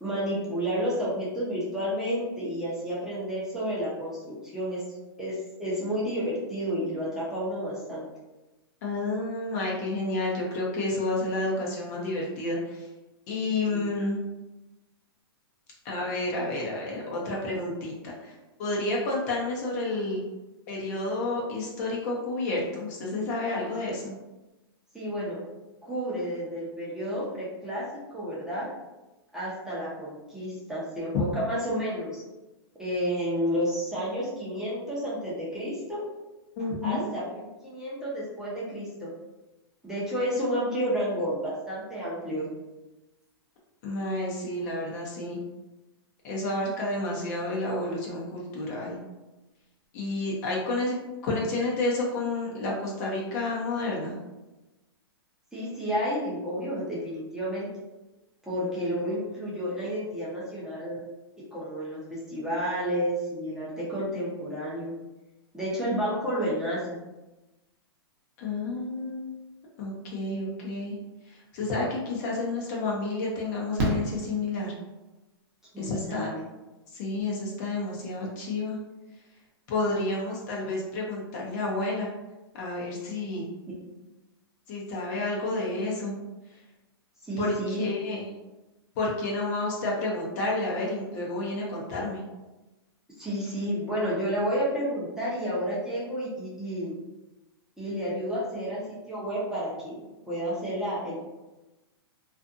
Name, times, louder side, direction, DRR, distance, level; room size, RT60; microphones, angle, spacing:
voice 1, 0.0-8.1 13.7-13.8 24.9-25.4 25.8-27.9 28.1-28.7 29.3-32.2 32.8-36.0 36.6-39.1 39.8-42.5 55.5-57.7 58.4-61.0 61.5-64.9 65.5-67.0 75.7-76.4 87.2-87.9 93.2-97.0 97.8-101.2, equal, 5° right, -8 dB, 0.7 m, -31 dB
voice 2, 8.8-12.9 13.3-14.2 15.8-20.2 20.7-24.1 36.6-37.0 43.8-45.4 46.2-49.0 49.9-50.9 51.2-54.1 68.4-69.4 69.8-71.0 71.3-74.7 75.8-76.3 76.9-78.8 79.7-82.1 82.6-83.5 84.7-86.1 87.4-88.3 89.0-92.2, left 2 dB, 45° left, -3 dB, 0.8 m, -30 dB
Fireworks, 73.8-75.1 76.9-77.0 77.2-77.3, right 2 dB, 45° right, 0.8 m, -31 dB
2.5 x 2.4 x 2.6 m, 1.1 s
hypercardioid pair, 140°, 13 cm